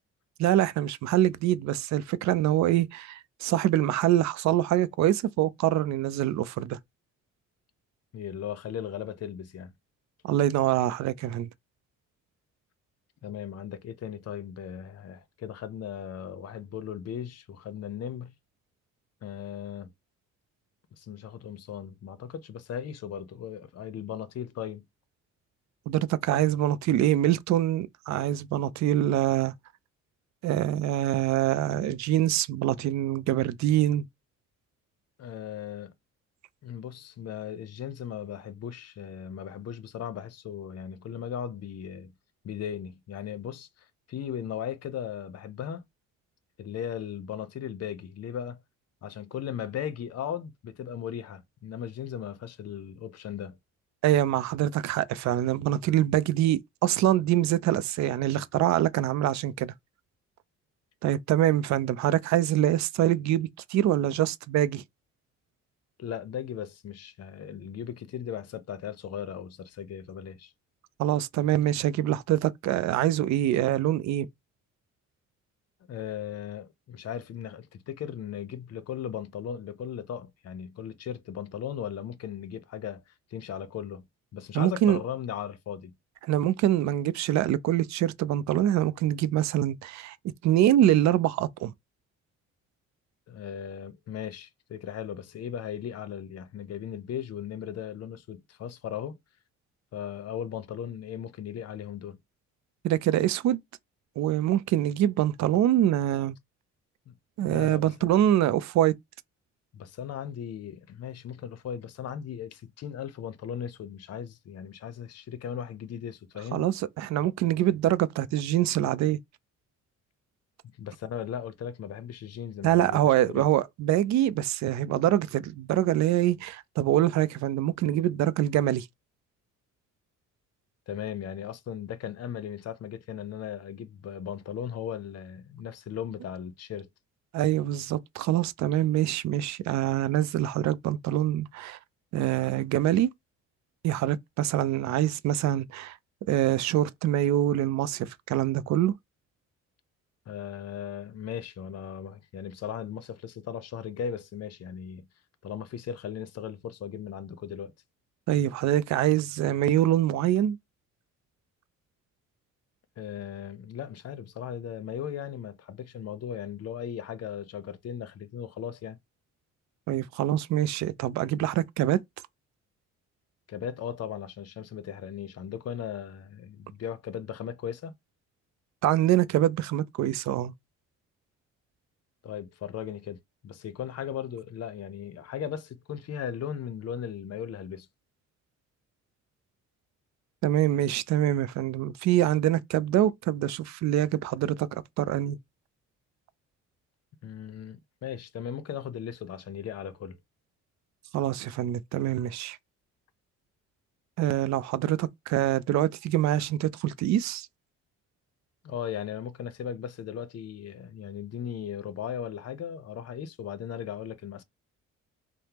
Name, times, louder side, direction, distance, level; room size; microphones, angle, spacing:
voice 1, 0.4-6.8 10.2-11.5 25.9-29.5 30.4-34.0 54.0-59.7 61.0-64.8 71.0-74.3 84.5-85.0 86.2-90.2 90.4-91.7 102.8-103.6 104.2-106.4 107.4-108.9 116.5-119.2 122.6-128.9 137.3-141.8 142.1-143.1 143.8-146.0 146.3-148.9 158.3-160.6 169.9-172.0 178.8-180.5 190.4-194.7 195.0-195.4 201.1-202.6 204.2-207.5, right 12 dB, 65° right, 0.4 m, -25 dB
voice 2, 8.1-9.7 13.2-18.3 19.2-19.9 21.0-24.9 35.2-35.9 36.6-42.1 42.4-43.7 44.1-45.8 46.6-48.6 49.0-53.6 66.0-70.5 75.9-84.0 84.3-86.0 93.3-99.2 99.9-102.2 107.1-108.1 109.7-116.7 120.8-123.4 130.9-136.9 150.3-155.1 155.4-157.7 163.0-169.0 173.5-177.9 182.2-187.9 197.2-200.2 208.6-214.4, left 9 dB, 55° left, 0.6 m, -37 dB
3.3 x 2.1 x 2.9 m
cardioid pair, 90°, 30 cm